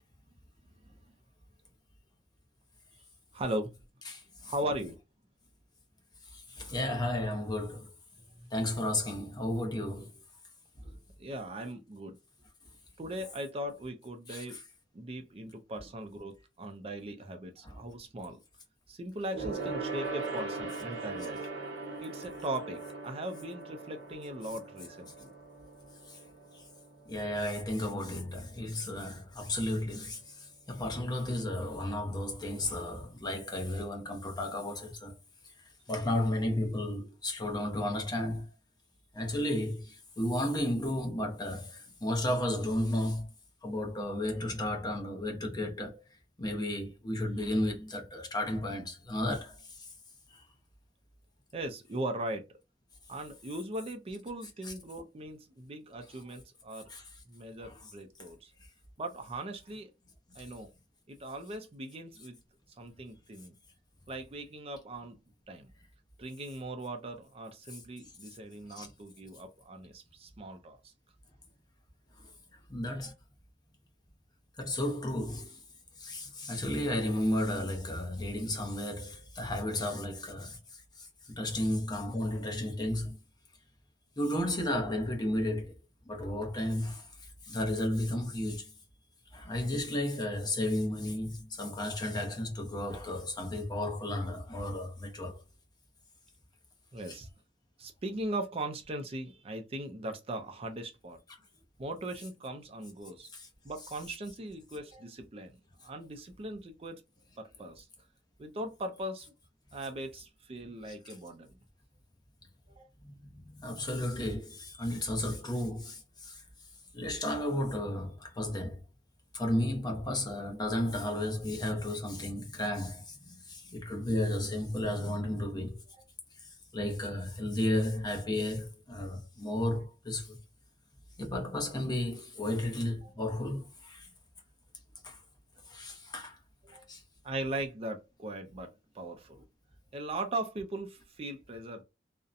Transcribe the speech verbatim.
Hello, how are you? Yeah, hi, I'm good. Thanks for asking. How about you? Yeah, I'm good. Today I thought we could dive deep into personal growth on daily habits. How small, simple actions can shape a person's entire life. It's a topic I have been reflecting a lot recently. Yeah, yeah, I think about it. It's uh, absolutely. Yeah, personal growth is uh, one of those things uh, like everyone come to talk about it, uh, but not many people slow down to understand. Actually, we want to improve, but uh, most of us don't know about uh, where to start and where to get. Uh, maybe we should begin with that uh, starting points. You know that? Yes, you are right. And usually people think growth means big achievements or major breakthroughs. But honestly, I know it always begins with something thin, like waking up on time, drinking more water, or simply deciding not to give up on a s- small task. That's that's so true. Actually, I remembered uh, like uh, reading somewhere the habits of like uh, interesting compound interesting things. You don't see the benefit immediately, but over time, the result become huge. I just like uh, saving money, some constant actions to grow up to something powerful and uh, more uh, mature. Yes. Speaking of constancy, I think that's the hardest part. Motivation comes and goes, but constancy requires discipline, and discipline requires purpose. Without purpose, habits feel like a burden. Absolutely, and it's also true. Let's talk about uh, purpose then. For me, purpose uh, doesn't always be have to something grand. It could be as simple as wanting to be like uh, healthier, happier, uh, more peaceful. A purpose can be quite little powerful. I like that quiet but powerful. A lot of people f- feel pressure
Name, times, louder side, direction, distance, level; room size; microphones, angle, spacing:
voice 1, 3.3-3.7 4.4-5.0 11.2-12.2 13.0-14.6 14.9-18.4 18.9-21.5 22.0-25.3 51.5-52.4 53.1-56.9 57.3-58.5 59.0-59.9 60.4-60.7 61.1-62.4 62.8-63.6 64.1-65.2 65.5-65.7 66.2-70.8 73.0-73.1 82.1-82.2 96.9-97.3 97.8-101.2 101.8-103.3 103.6-105.6 105.8-107.0 107.4-107.9 108.4-109.3 109.7-111.5 112.7-112.9 125.9-126.0 133.0-133.1 136.6-136.8 137.2-139.4 139.9-141.8, right 1 dB, 30° right, 0.4 m, -39 dB
voice 2, 4.1-4.5 6.2-7.9 8.5-10.1 10.8-11.0 14.3-14.6 17.6-17.8 26.1-26.2 26.5-26.6 27.1-35.2 35.9-38.5 39.1-43.3 43.6-46.0 46.4-49.9 50.3-50.4 54.6-54.7 56.9-57.1 57.6-57.8 67.7-67.8 68.2-68.3 68.7-68.9 72.2-73.1 74.6-75.6 76.0-83.2 84.2-85.8 86.1-88.7 89.3-95.4 97.1-97.2 103.3-103.5 110.9-111.0 113.0-116.4 116.9-118.8 119.3-125.8 126.4-130.4 131.2-134.1 135.0-135.2 135.7-136.4 136.7-137.0, left 1 dB, 20° left, 0.6 m, -33 dB
Gong, 19.3-29.1 29.4-29.7 30.0-30.1, right 3 dB, 85° right, 0.9 m, -41 dB
2.6 x 2.1 x 2.4 m
head